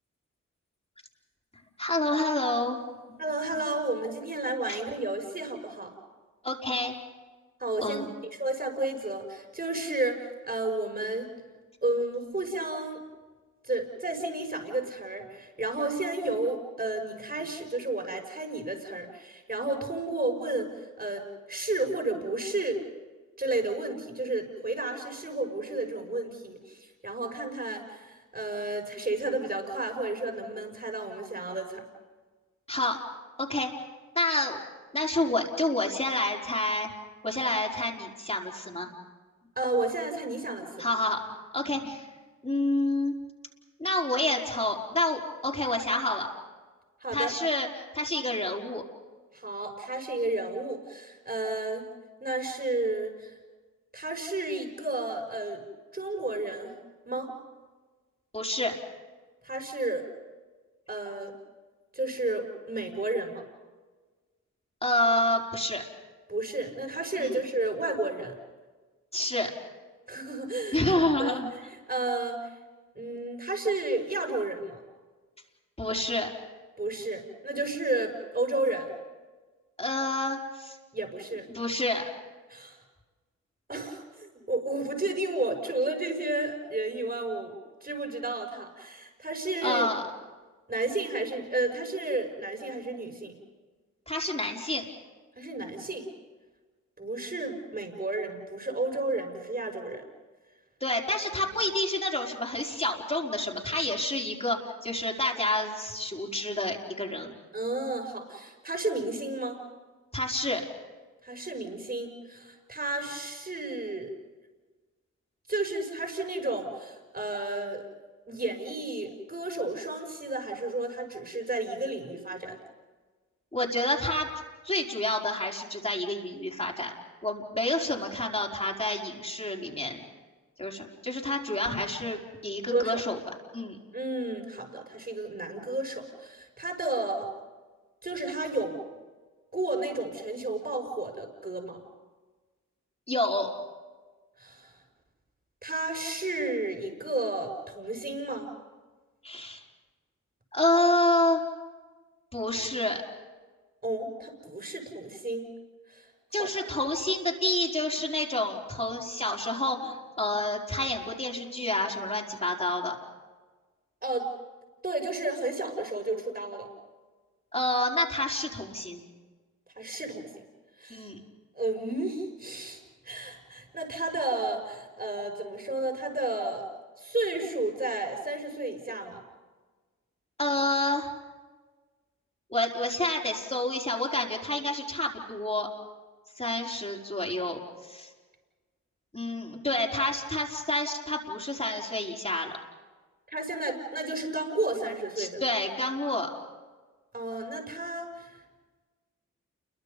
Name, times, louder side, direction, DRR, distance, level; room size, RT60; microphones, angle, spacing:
voice 1, 1.8-2.8 4.7-4.8 6.4-6.9 7.8-8.1 32.7-33.0 33.4-33.7 34.1-34.6 34.9-36.9 37.2-38.9 40.8-41.2 41.5-42.1 42.4-43.2 43.8-46.3 47.1-47.7 47.9-48.8 58.3-58.8 64.8-65.8 67.2-67.4 69.1-69.5 70.7-71.5 75.8-76.3 79.8-80.8 81.5-82.0 89.6-90.0 94.1-94.9 100.8-107.3 110.1-110.6 123.5-124.3 124.6-126.9 127.2-130.0 130.6-133.2 133.5-133.8 143.1-143.5 149.2-149.6 150.5-151.4 152.3-153.0 156.3-163.0 167.5-169.0 170.9-171.2 180.4-181.1 182.5-185.7 186.4-188.1 189.1-192.5 195.2-196.3, left 1 dB, 20° left, 0 dB, 4.7 m, -28 dB
voice 2, 3.2-5.9 7.6-8.0 8.4-11.3 11.8-13.0 13.7-21.2 21.5-22.8 23.4-31.8 39.6-40.7 47.0-47.3 49.3-51.9 52.2-53.3 53.9-55.6 55.9-56.8 57.1-57.3 59.4-60.1 60.9-61.3 61.9-63.4 66.3-68.3 70.1-70.8 71.2-71.4 71.9-72.4 73.0-74.8 76.8-78.9 80.9-81.5 82.5-82.8 83.7-87.5 87.8-89.9 90.7-93.4 95.4-96.0 97.0-100.0 107.5-109.6 111.2-114.1 115.5-117.9 118.3-122.6 132.7-133.0 133.9-137.3 138.0-138.8 139.5-141.8 144.4-144.7 145.6-148.5 153.8-155.5 155.9-156.1 156.4-156.5 164.0-164.3 164.8-166.7 169.8-170.3 170.8-171.1 171.5-176.7 177.0-179.2 193.3-195.4 197.1-198.3, right 2 dB, 30° right, 4 dB, 5.7 m, -32 dB
29.0 x 23.0 x 5.3 m, 1.3 s
cardioid pair, 45°, 30 cm